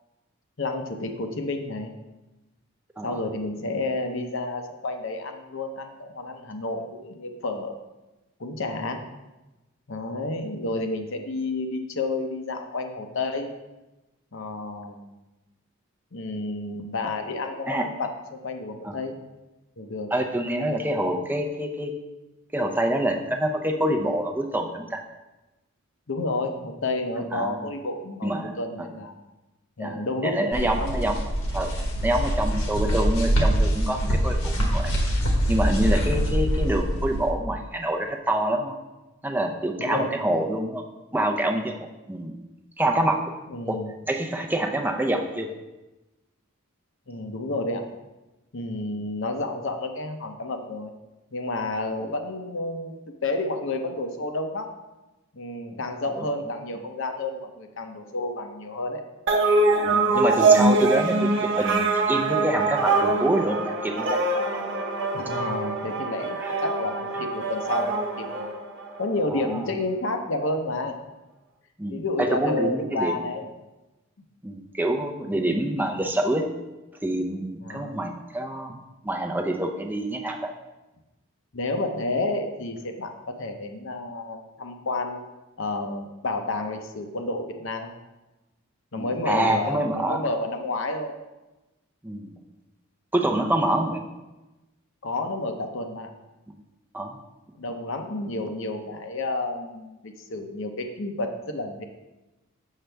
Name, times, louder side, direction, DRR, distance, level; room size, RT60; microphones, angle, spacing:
voice 1, 0.6-1.9 3.0-7.7 8.4-9.0 9.9-13.5 14.3-15.1 16.1-19.2 19.8-20.1 26.1-29.2 29.8-30.9 39.8-40.1 43.5-43.9 47.1-47.9 48.5-50.9 51.3-54.7 55.3-59.0 65.1-68.5 69.0-71.0 71.9-73.4 77.6-78.0 81.5-85.2 85.6-87.9 88.9-91.1 95.0-96.1 97.6-101.8, left 2 dB, 60° left, 5 dB, 0.8 m, -30 dB
voice 2, 20.1-21.9 22.5-25.0 27.3-27.7 28.2-28.9 29.8-31.2 31.5-31.8 32.0-34.9 35.5-38.8 39.2-40.8 41.1-41.7 42.1-42.3 42.8-43.2 43.7-43.8 44.1-45.5 52.0-52.1 56.2-56.3 59.8-64.2 66.4-66.5 69.3-69.7 71.8-73.2 74.4-76.4 77.0-78.8 79.0-80.5 89.0-90.2 92.0-92.3 93.1-94.0 96.9-97.2, right 1 dB, 10° right, 3 dB, 0.6 m, -26 dB
sound 1, 30.5-37.3, equal, 75° left, 1.4 m, -24 dB
sound 2, 59.3-69.1, right 3 dB, 55° right, 0.8 m, -23 dB
7.4 x 6.5 x 3.4 m, 1.1 s
head